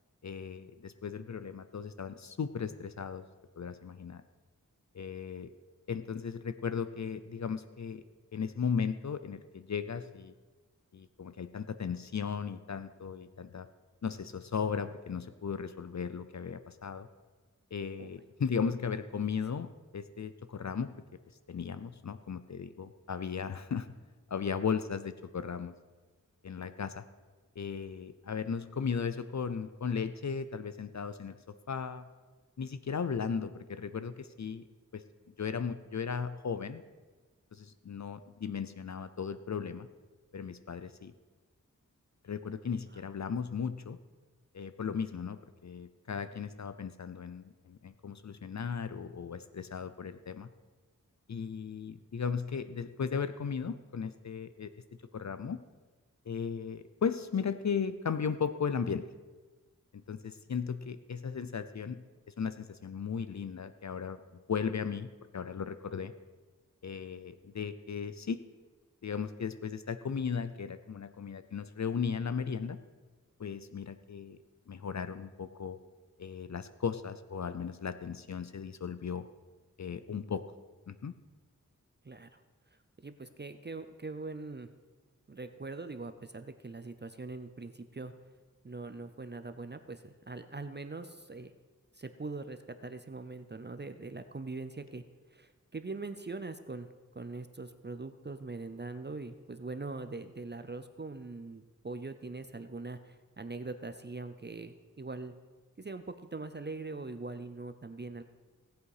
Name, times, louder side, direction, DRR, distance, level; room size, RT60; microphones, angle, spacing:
voice 1, 0.2-3.2 3.6-4.2 4.9-5.5 5.9-8.0 8.3-10.3 10.9-13.7 14.0-17.1 17.7-20.9 21.5-23.9 24.3-25.7 26.4-27.0 27.6-31.4 31.7-32.0 32.6-34.7 34.9-35.0 35.4-36.8 37.5-39.9 40.3-41.1 42.2-44.0 44.5-50.5 51.3-54.7 55.1-55.6 56.3-59.1 59.9-64.2 64.5-66.1 66.8-68.4 69.0-72.8 73.4-74.4 74.7-75.8 76.2-79.3 79.8-80.4 80.9-81.1, left 6 dB, 60° left, 12 dB, 0.6 m, -36 dB
voice 2, 82.0-82.4 83.0-84.7 85.3-88.1 88.6-91.5 91.9-95.0 95.3-96.9 97.1-105.3 105.8-108.2, right 3 dB, 35° right, 9 dB, 0.6 m, -42 dB
17.0 x 8.1 x 4.9 m, 1.3 s
wide cardioid pair, 75°, 32 cm